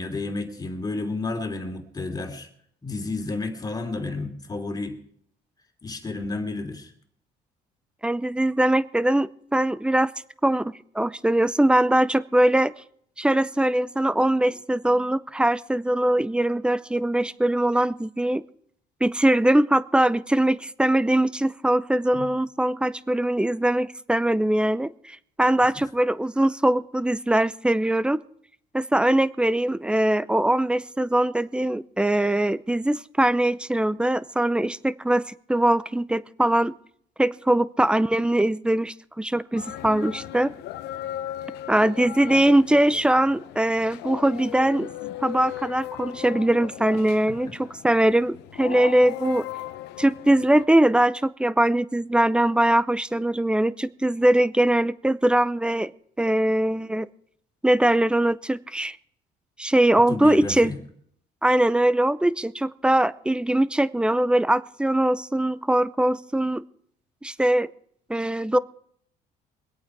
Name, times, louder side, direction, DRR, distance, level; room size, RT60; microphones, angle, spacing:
voice 1, 0.0-2.5 2.8-5.0 5.8-6.9 22.1-22.3 60.1-60.8, left 3 dB, 25° left, 5 dB, 2.9 m, -31 dB
voice 2, 8.0-10.1 10.4-12.7 13.2-18.4 19.0-28.2 28.7-36.7 37.2-40.5 41.7-44.9 45.2-49.4 50.0-55.9 56.2-57.1 57.6-59.0 59.6-60.7 61.4-66.6 67.2-67.7 68.1-68.6, right 1 dB, 5° right, 17 dB, 0.5 m, -22 dB
sound 1, 39.5-50.7, left 13 dB, 85° left, 1.0 m, -37 dB
23.5 x 8.7 x 4.7 m, 0.65 s
cardioid pair, 110°, 17 cm